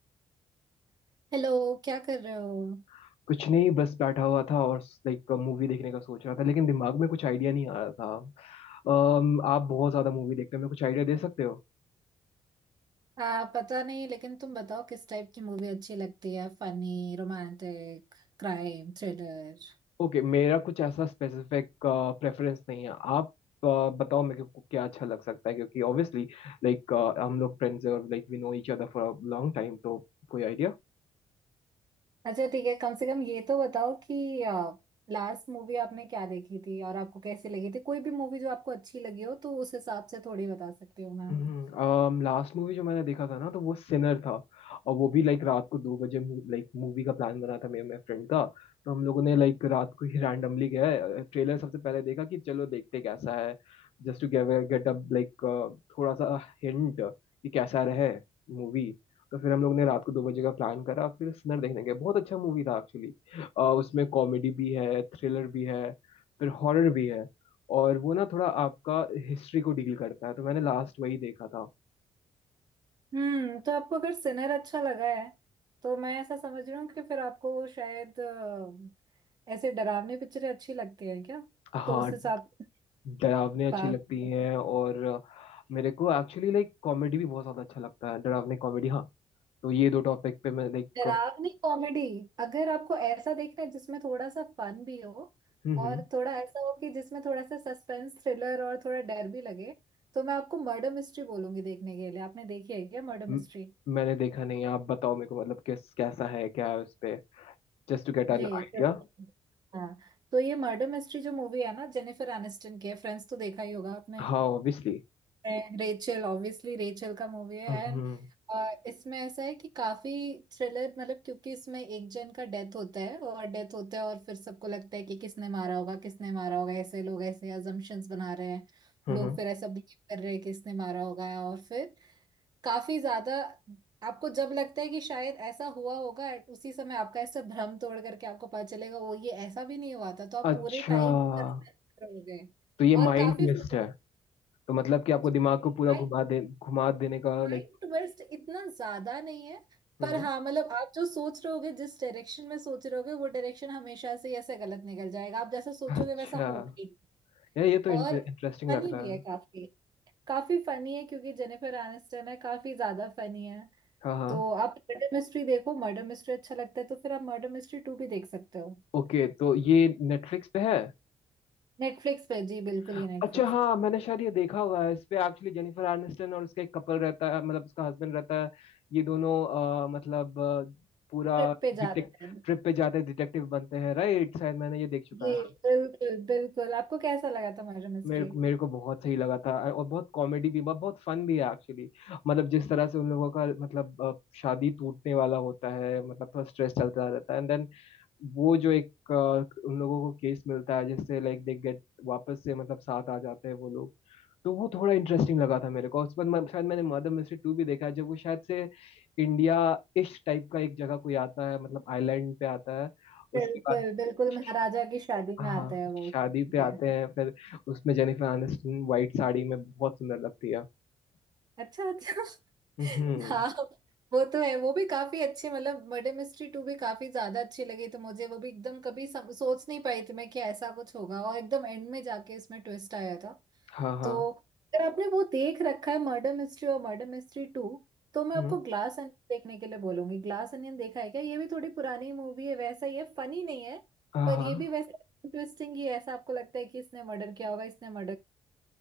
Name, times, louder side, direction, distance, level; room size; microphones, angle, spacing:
voice 1, 1.3-2.8 13.2-18.0 18.4-19.7 32.2-34.8 35.1-41.4 73.1-75.3 75.8-78.9 79.5-81.5 81.9-82.4 83.7-83.9 91.0-95.3 95.8-99.7 100.1-103.7 108.3-108.9 109.7-114.3 115.4-118.1 118.5-128.6 129.1-129.8 130.1-131.9 132.6-133.8 134.0-141.4 142.0-142.5 142.9-143.5 145.9-146.0 147.4-149.6 150.0-156.9 157.9-158.2 158.7-159.7 160.3-163.7 164.3-168.8 171.8-173.2 181.4-182.4 185.1-188.3 213.3-216.1 216.6-216.8 221.6-222.4 222.8-223.7 224.1-233.4 234.0-234.3 234.7-237.8 238.1-243.8 244.3-244.9 245.3-248.2, right 5 dB, 45° right, 1.2 m, -34 dB
voice 2, 2.9-11.6 20.0-23.3 23.6-30.0 30.3-30.8 41.3-53.6 54.0-57.1 57.5-58.2 58.5-58.9 59.3-65.9 66.4-67.3 67.7-71.7 81.7-82.1 83.0-89.1 89.6-91.1 95.6-96.0 103.3-103.4 103.9-107.5 107.9-109.0 114.2-115.0 117.7-118.2 129.1-129.4 140.4-141.6 142.8-143.9 144.7-147.6 150.0-150.3 155.9-156.7 157.6-159.2 164.0-164.4 168.9-170.9 172.9-180.7 181.1-181.5 182.0-182.1 182.4-185.4 188.0-203.9 204.4-213.2 213.7-213.8 215.4-215.7 216.1-220.7 222.8-223.4 233.7-234.2 238.3-238.6 244.1-244.6, left 9 dB, 85° left, 0.9 m, -29 dB
12.0 x 5.0 x 2.5 m
cardioid pair, 135°, 10 cm